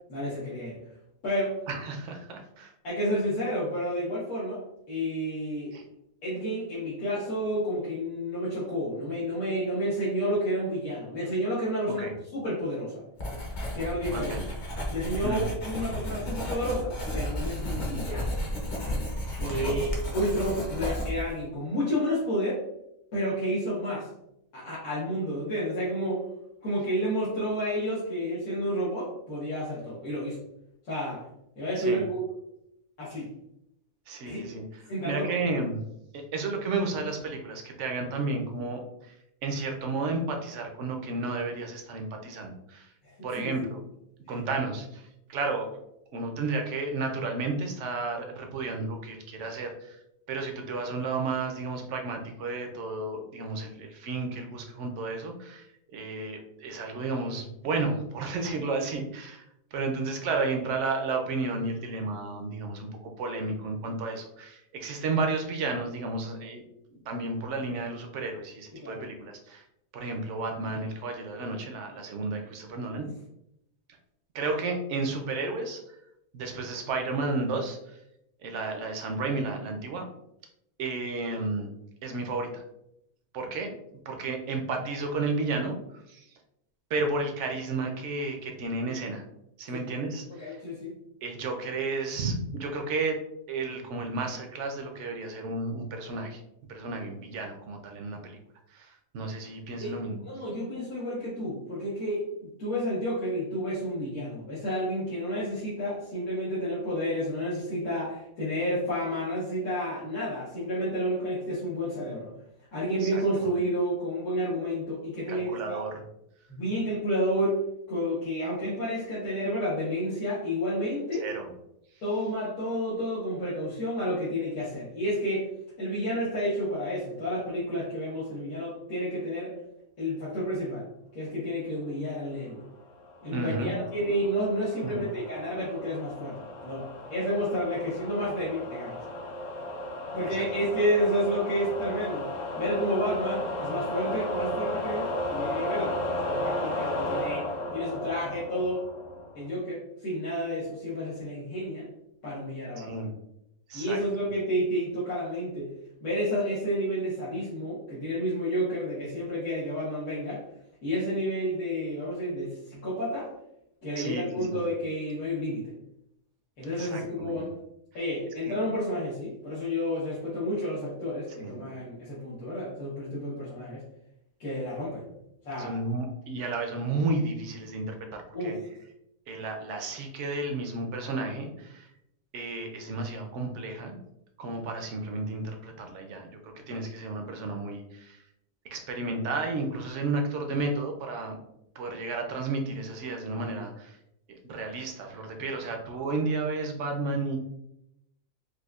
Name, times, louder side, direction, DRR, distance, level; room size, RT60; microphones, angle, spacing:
voice 1, 0.1-0.8 1.2-1.6 2.8-4.6 4.9-5.7 6.2-13.0 13.7-14.3 14.9-18.3 19.4-22.6 23.1-24.1 24.5-26.2 26.6-30.4 30.9-31.2 31.6-32.2 33.0-33.3 34.2-34.4 34.9-35.4 43.0-43.7 68.7-69.0 72.7-73.0 89.7-89.8 90.4-91.0 99.8-99.9 100.2-112.3 112.7-115.8 116.5-117.6 117.9-121.3 122.0-125.5 125.8-129.5 130.0-130.9 131.1-132.6 133.2-139.0 140.1-142.3 142.6-147.5 147.7-148.8 149.3-151.9 152.2-153.0 153.7-155.7 156.0-160.4 160.8-163.3 163.8-165.7 166.6-167.5 167.9-173.8 174.4-175.0 175.4-175.8 178.3-178.6, equal, 85° left, -10 dB, 1.6 m, -30 dB
voice 2, 1.7-2.7 5.7-5.9 12.0-12.1 14.1-14.5 15.2-15.5 19.4-19.8 31.8-32.1 34.1-35.8 36.1-39.1 39.4-42.9 43.2-43.8 44.3-45.8 46.1-50.0 50.3-55.7 55.9-59.4 59.7-66.6 66.9-69.6 69.9-73.0 74.3-76.0 76.3-78.0 78.4-80.1 80.8-81.7 82.0-82.6 83.3-83.7 84.1-85.8 86.1-86.3 86.9-89.2 89.6-90.6 91.2-93.2 93.5-96.4 96.7-98.4 98.7-100.2 113.0-113.6 115.3-116.0 121.2-121.5 133.3-133.7 134.9-135.0 140.3-140.4 152.8-153.1 153.7-154.0 164.0-164.6 166.7-167.4 168.4-168.6 171.4-171.6 175.6-178.6 179.3-181.9 182.3-184.0 184.4-188.2 188.7-191.4 191.7-194.0 194.4-197.4, right 3 dB, 65° right, 4 dB, 0.8 m, -32 dB
Writing, 13.2-21.4, equal, 40° left, 0.7 m, -33 dB
sound 1, 133.0-149.5, left 1 dB, 65° left, 1.0 m, -34 dB
4.9 x 2.2 x 2.3 m, 0.81 s
omnidirectional pair, 1.5 m